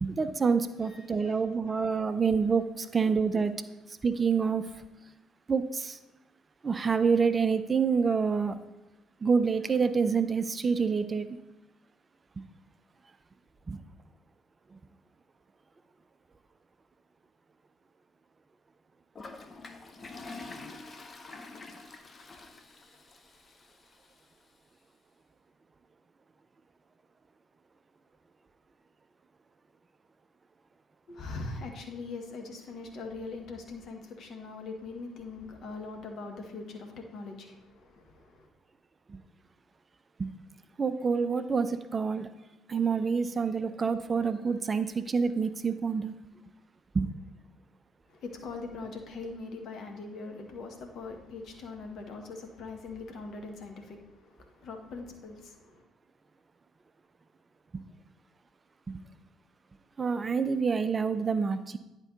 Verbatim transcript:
That sounds perfect. I love uh, when books can do that. Speaking of books, uh, have you read anything uh, good lately that isn't history related? Actually, yes, I just finished a really interesting science fiction novel. It made me think a lot about the future of technology. Oh, cool. What was it called? I'm always on the lookout for a good science fiction that makes you ponder. It's called The Project Hail Mary by Andy Weir. It was the per- page turner, but also surprisingly grounded in scientific pro- principles. Uh, Andy, I loved the Magic.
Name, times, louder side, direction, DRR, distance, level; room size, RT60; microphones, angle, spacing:
voice 1, 0.0-3.5 4.0-4.6 5.5-6.0 6.6-8.6 9.2-11.3 12.4-12.5 13.7-13.8 14.7-14.8 39.1-39.2 40.2-40.3 40.8-42.3 42.7-46.1 46.9-47.1 58.9-59.0 60.0-61.8, right 5 dB, 30° right, 11 dB, 0.4 m, -27 dB
voice 2, 0.8-1.4 1.7-1.9 31.1-38.5 48.1-55.8, left 3 dB, 50° left, 3 dB, 1.2 m, -42 dB
Toilet flush, 19.2-24.2, left 3 dB, 30° left, 0.8 m, -46 dB
9.9 x 4.5 x 3.9 m, 1.0 s
figure-of-eight pair, 45°, 0 cm